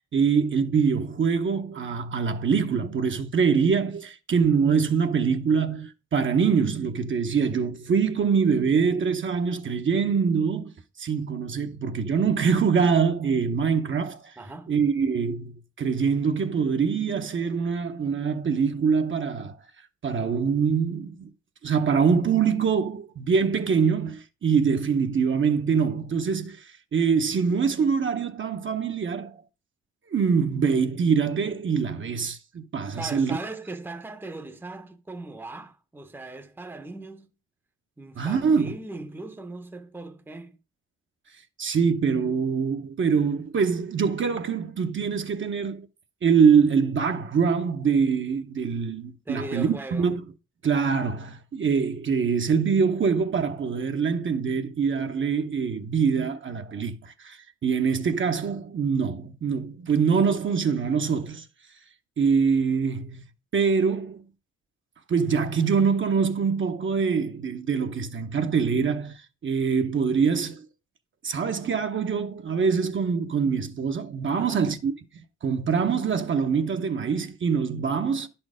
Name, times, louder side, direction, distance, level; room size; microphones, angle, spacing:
voice 1, 0.0-10.7 11.0-14.3 14.7-19.6 20.0-21.3 21.6-29.4 30.1-33.4 38.2-38.7 41.6-45.9 46.2-50.2 50.6-61.4 62.2-63.2 63.5-64.2 65.1-70.7 71.2-74.9 75.4-78.3, right 6 dB, 40° right, 0.8 m, -24 dB
voice 2, 14.4-14.7 33.0-37.3 38.0-40.6 49.3-50.1 74.3-74.7, right 2 dB, 5° right, 0.8 m, -39 dB
10.5 x 4.4 x 4.9 m
cardioid pair, 90°, 30 cm